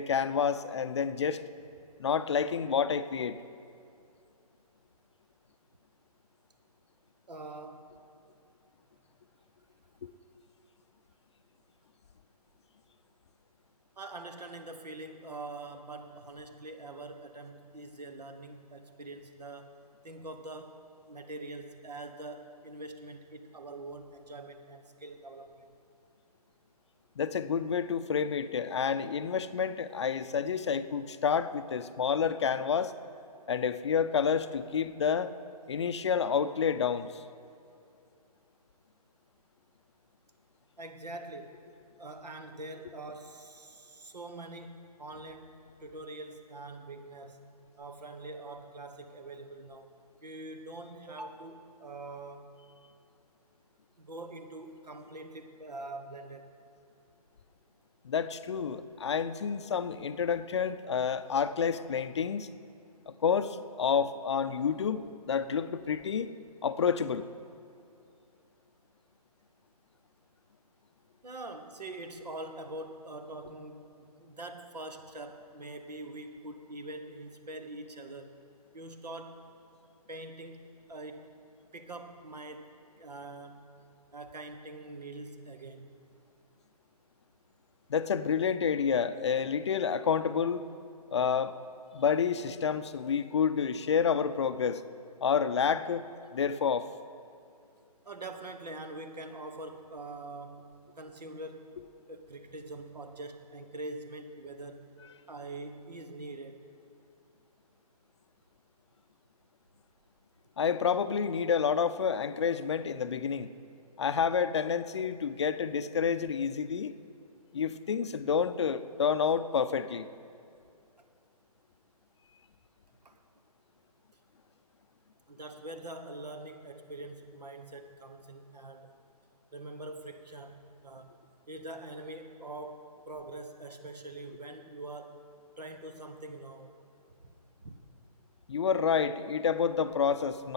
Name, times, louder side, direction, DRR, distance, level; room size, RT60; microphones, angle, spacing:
voice 1, 0.0-1.4 2.0-3.4 27.2-32.9 33.5-35.3 35.7-37.2 58.0-62.5 63.1-66.3 66.6-67.3 87.9-90.6 91.1-91.5 91.9-94.8 95.2-96.0 96.3-96.8 110.6-113.5 114.0-116.9 117.5-120.1 138.5-140.5, left 6 dB, 45° left, 12 dB, 0.4 m, -29 dB
voice 2, 7.3-7.9 14.0-19.8 20.0-20.8 21.1-25.7 40.8-41.6 42.0-45.5 45.8-47.4 47.8-49.9 50.2-52.5 54.0-56.5 71.2-78.4 78.7-79.4 80.1-81.3 81.7-83.7 84.1-86.0 98.0-100.7 101.0-101.7 102.1-104.9 105.3-106.6 123.0-123.2 125.3-128.9 129.5-131.1 131.5-135.2 135.6-136.7 137.6-137.8, right 2 dB, 85° right, 7 dB, 1.3 m, -44 dB
13.0 x 9.1 x 5.7 m, 2.6 s
hypercardioid pair, 155°, 20 cm